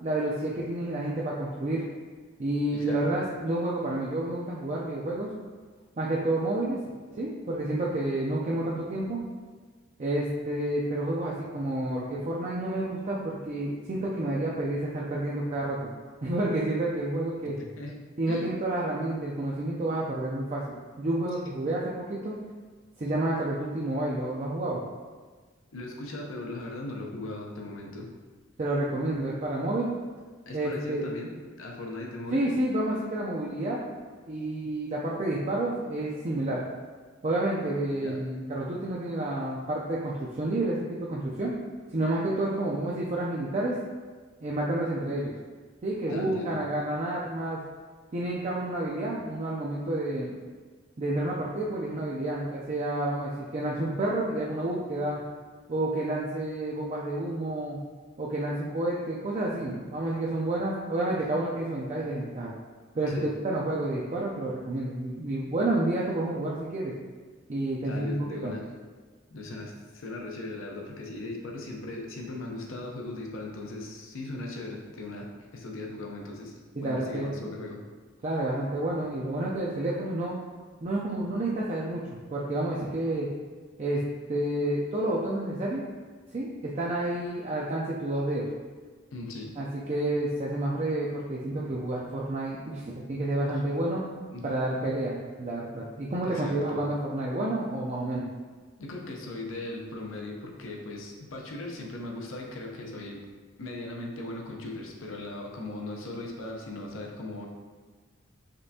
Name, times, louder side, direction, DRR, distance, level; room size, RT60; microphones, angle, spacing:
voice 1, 0.0-1.8 2.4-5.3 6.0-6.8 7.1-9.2 10.0-15.9 16.2-17.6 18.2-22.4 23.0-24.8 28.6-29.9 30.5-31.0 32.3-33.8 34.3-36.6 37.2-41.5 41.9-43.8 44.4-45.3 45.8-47.6 48.1-50.3 51.0-55.2 55.7-57.8 58.2-62.5 62.9-66.9 67.5-68.5 76.8-77.4 78.2-80.3 80.8-82.0 82.3-83.3 83.8-84.0 84.3-85.8 86.3-88.5 89.6-94.0 94.4-98.3, right 1 dB, 35° right, -4 dB, 0.4 m, -29 dB
voice 2, 17.4-18.0 18.3-18.6 25.7-28.1 30.5-32.4 38.0-38.2 46.1-46.6 63.0-63.3 67.8-68.7 69.3-76.5 76.8-77.8 89.1-89.5 93.5-93.8 94.3-94.5 96.3-96.8 98.8-103.2 103.6-107.5, left 2 dB, 75° left, 0 dB, 0.7 m, -38 dB
5.1 x 3.3 x 2.7 m, 1.4 s
head